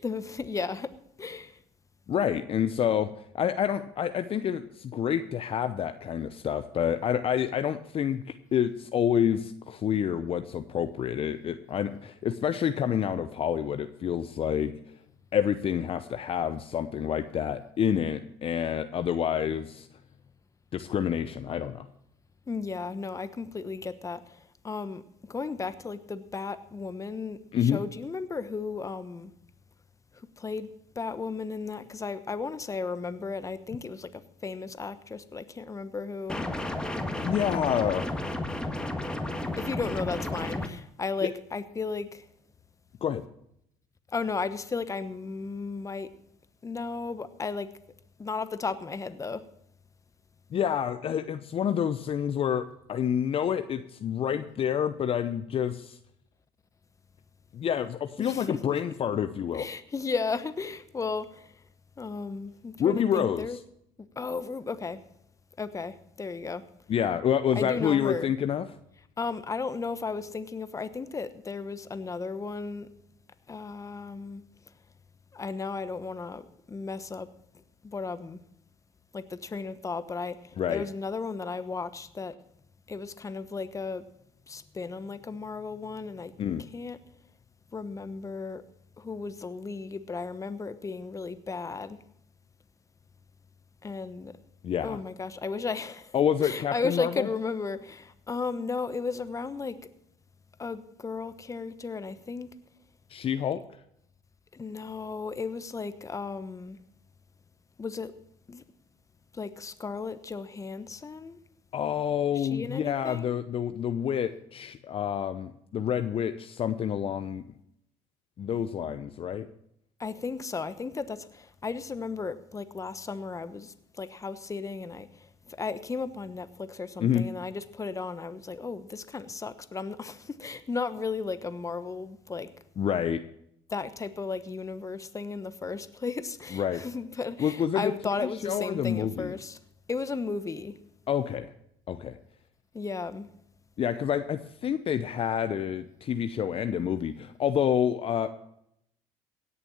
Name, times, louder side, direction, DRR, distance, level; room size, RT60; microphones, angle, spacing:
voice 1, 0.0-1.6 22.5-29.3 30.1-30.7 30.9-36.5 39.5-42.3 44.1-46.1 46.6-47.7 48.2-49.4 58.2-58.6 59.5-61.6 62.0-63.6 64.1-65.0 65.6-66.6 67.5-68.3 69.2-72.9 73.5-74.4 75.3-77.3 77.8-78.4 79.1-82.4 82.9-84.0 84.5-86.3 86.7-87.0 87.7-88.6 89.0-92.0 93.8-94.4 94.8-99.8 100.6-102.5 104.5-106.8 107.8-108.1 108.5-108.6 109.3-111.4 112.3-113.4 120.0-132.5 133.7-139.6 139.9-140.8 142.7-143.3, left 4 dB, 25° left, 12 dB, 1.1 m, -35 dB
voice 2, 2.1-14.7 15.3-19.9 20.7-21.9 27.5-27.8 37.2-38.1 41.2-41.3 43.0-43.2 50.5-56.0 57.5-59.7 62.8-63.6 66.9-68.7 80.6-80.8 86.4-86.6 94.6-95.0 96.1-97.3 103.1-103.6 111.7-117.4 118.4-119.5 127.0-127.2 132.8-133.2 136.5-136.8 137.4-137.9 138.2-139.3 141.1-141.5 141.9-142.2 143.8-148.3, left 9 dB, 45° left, 10 dB, 0.8 m, -28 dB
sound 1, 36.3-40.7, left 1 dB, 5° left, 1.6 m, -32 dB
17.5 x 6.9 x 7.2 m, 0.73 s
supercardioid pair, 80°, 13 cm